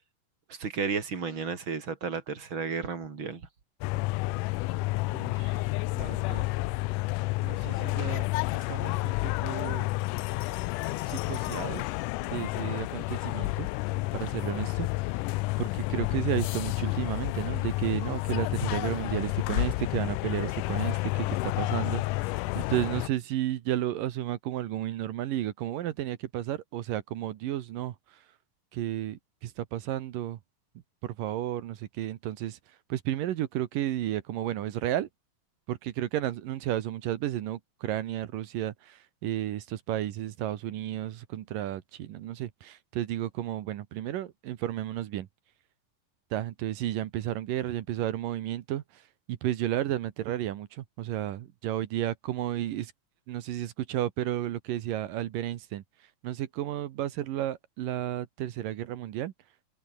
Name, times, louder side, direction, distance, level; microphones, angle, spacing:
voice 1, 0.5-3.5, right 5 dB, 35° right, 3.4 m, -33 dB
sound 1, 3.8-23.1, left 22 dB, 80° left, 1.9 m, -30 dB
voice 2, 5.1-5.6 5.9-6.5 7.4-8.3 8.7-9.9 11.1-11.8 12.3-13.7 14.1-14.9 15.6-28.0 28.7-30.4 31.0-32.6 32.9-35.1 35.7-45.3 46.3-49.0 49.3-52.9 53.3-55.8 56.2-59.3, right 12 dB, 75° right, 2.8 m, -32 dB
omnidirectional pair, 4.0 m